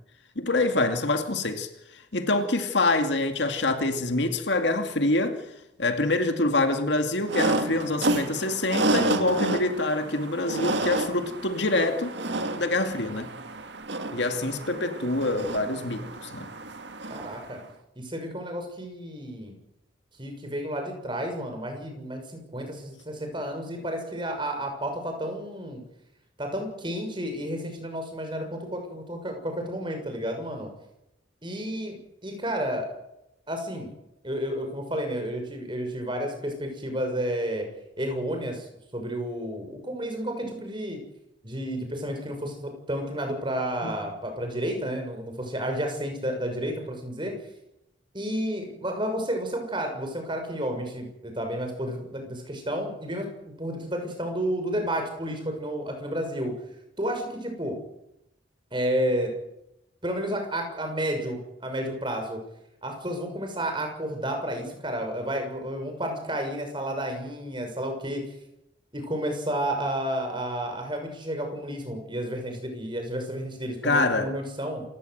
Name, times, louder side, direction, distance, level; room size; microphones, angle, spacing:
voice 1, 0.4-5.5 5.8-12.1 12.6-13.3 14.1-16.5 43.8-43.9 73.8-74.3, left 2 dB, 65° left, 2.3 m, -26 dB
sound 1, 7.3-17.6, right 2 dB, 65° right, 2.1 m, -30 dB
voice 2, 17.1-17.6 18.0-19.5 20.2-25.8 26.4-30.7 31.4-32.9 33.5-33.9 34.2-37.7 38.0-38.7 38.9-41.0 41.4-47.3 48.1-53.3 53.6-56.5 57.0-57.8 58.7-59.3 60.0-62.4 62.8-68.2 68.9-74.8, equal, 25° right, 6.5 m, -31 dB
27.5 x 17.0 x 8.1 m
head